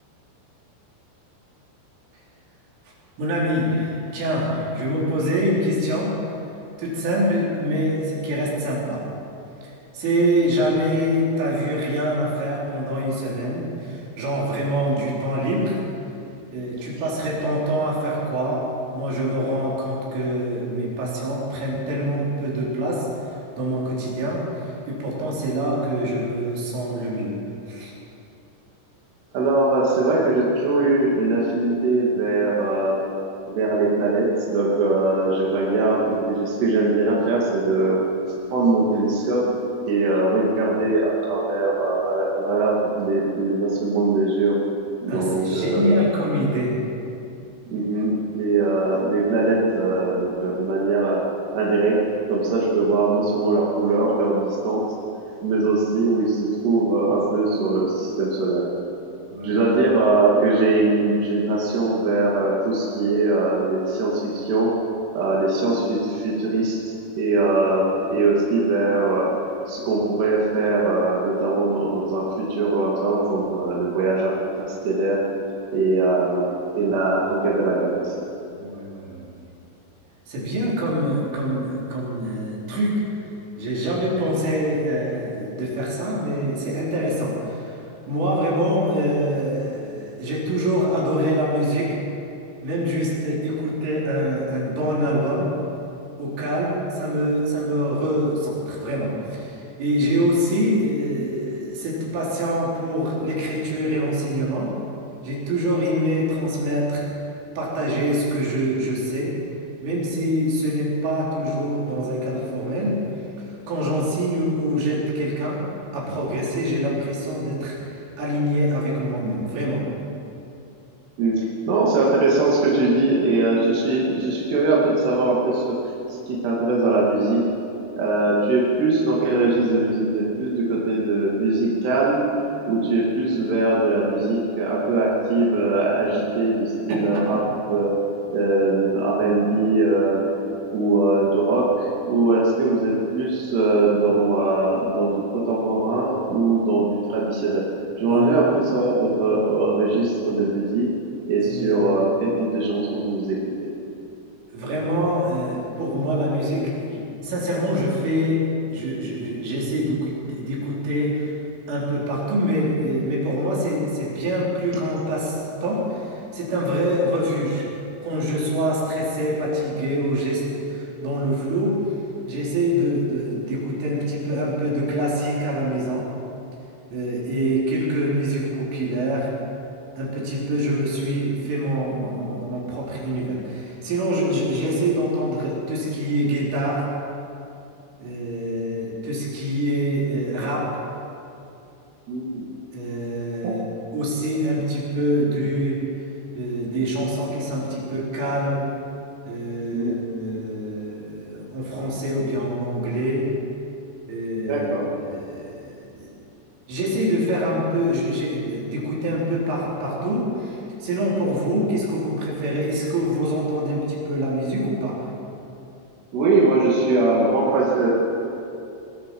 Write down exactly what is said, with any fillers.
Mon ami, tiens, je vais vous poser une question toute simple mais qui reste sympa. Si jamais tu n'as vu rien à faire pendant une semaine, genre vraiment du temps libre, euh, tu passerais ton temps à faire quoi? Moi je me rends compte que mes passions prennent tellement peu de place dans mon quotidien et pourtant c'est là que je me sens le mieux. Alors, euh, c'est vrai que j'ai toujours eu une affinité vers, euh, vers les planètes. Donc, euh, j'aimerais bien, ce que j'aime bien faire, c'est de prendre mon télescope et euh, regarder à travers, euh, à travers les, les instruments de mesure. Ah, c'est Donc, euh, génial comme idée. mhm, les, euh, les planètes euh, donc, euh, de manière euh, indirecte. Comme ça, je peux voir non seulement leur couleur, leur distance, mais aussi où ils se trouvent euh, un peu sur le système solaire. Je dois dire euh, que j'ai une, j'ai une passion vers euh, tout ce qui est euh, les science-fiction, euh, les sciences fut- futuristes et, euh, et aussi vers euh, ce qu'on pourrait faire euh, notamment dans, dans un futur lointain comme euh, le voyage interstellaire et, euh, et la conquête de la galaxie. Ouais, ouais, ouais. C'est bien comme, comme, comme euh, truc. J'ai jamais pensé euh, de faire ça, mais c'est intéressant. Moi, vraiment, euh, j'ai toujours adoré la musique, même juste écouter un, un bon album au calme, ça me, ça me recentre vraiment. Et j'ai aussi euh, cette passion pour l'écriture et l'enseignement. J'ai toujours aimé transmettre, partager ce que je, je sais, même si ce n'est pas toujours dans un cadre formel. Quand j'enseigne ou j'aide quelqu'un à progresser, j'ai l'impression d'être aligné avec moi-même, vraiment. Mm. Non, c'est intéressant ce que tu dis et euh, je suis, je suis curieux un peu de savoir un peu ce, ce qui t'intéresse dans la musique. Euh, tu es plus dans quel registre de musique? Tu es plus du côté de musique calme ou tu es plus vers de la musique un peu active, euh, agitée, du style rap, euh, euh, R and B euh, ou euh, de rock? Ou est-ce que vous êtes plus euh, dans, euh, dans du contemporain ou dans du traditionnel? J'aimerais bien un peu savoir votre euh, registre de musique et sur euh, quel type de chansons vous écoutez. Vraiment, euh, pour moi, la musique, sincèrement, je fais, je- je- j'essaie d'écouter d'écouter un peu partout, mais, mais pour moi, c'est c'est bien plus qu'un passe-temps, c'est un vrai refuge. Quand je sois stressé, fatigué ou juste dans le flou, j'essaie de, de- d'écouter un petit peu, un peu de classique à la maison euh, et quelques musiques populaires. Un petit peu, je me suis fait mon, mon propre univers. Sinon, je- je- j'essaie d'entendre tout ce qui est guitare, euh, tout ce qui est euh, rap, euh, aussi un petit peu du- euh, des chansons qui sont un petit peu calmes, euh, euh, en français ou bien en anglais. D'accord. Euh, J'essaie de faire un peu, j'ai- j'ai- d'écouter un peu par- partout. Sinon, pour vous, qu'est-ce que vous préférez? Est-ce que vous entendez un petit peu la musique ou pas? Oui, moi je suis un grand passionné.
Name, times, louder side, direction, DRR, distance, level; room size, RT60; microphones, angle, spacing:
voice 1, 3.2-6.2 6.8-9.0 9.9-15.8 16.5-23.1 23.6-27.4 27.7-27.9 45.1-46.8 59.3-59.6 78.6-79.5 80.3-83.0 83.6-87.8 88.1-92.0 92.6-95.5 96.2-104.7 105.2-107.1 107.6-109.4 109.8-113.1 113.7-115.6 115.9-119.9 136.9-137.3 148.1-148.4 151.4-151.8 154.5-158.4 158.7-161.3 161.7-167.7 168.0-171.8 172.3-176.1 176.9-179.3 180.0-186.9 188.0-190.8 192.7-193.7 193.9-195.8 196.3-198.7 199.3-203.3 204.1-206.1 206.7-215.1, equal, 75° right, -4 dB, 6.7 m, -25 dB
voice 2, 29.3-33.0 33.5-38.0 38.5-39.4 39.9-44.5 45.0-46.0 47.7-51.2 51.5-52.0 52.3-54.8 55.4-58.7 59.4-64.7 65.1-66.8 67.2-69.3 69.7-74.3 74.8-75.2 75.7-76.5 76.7-78.1 121.2-125.7 126.3-127.4 128.0-132.2 132.7-137.4 137.7-138.0 138.3-140.2 140.7-147.6 148.0-150.9 151.3-153.4 192.1-192.5 199.7-200.0 204.5-204.8 216.1-217.9, right 3 dB, 60° right, -5 dB, 4.4 m, -21 dB
22.0 x 21.5 x 5.6 m, 2.7 s
omnidirectional pair, 5.7 m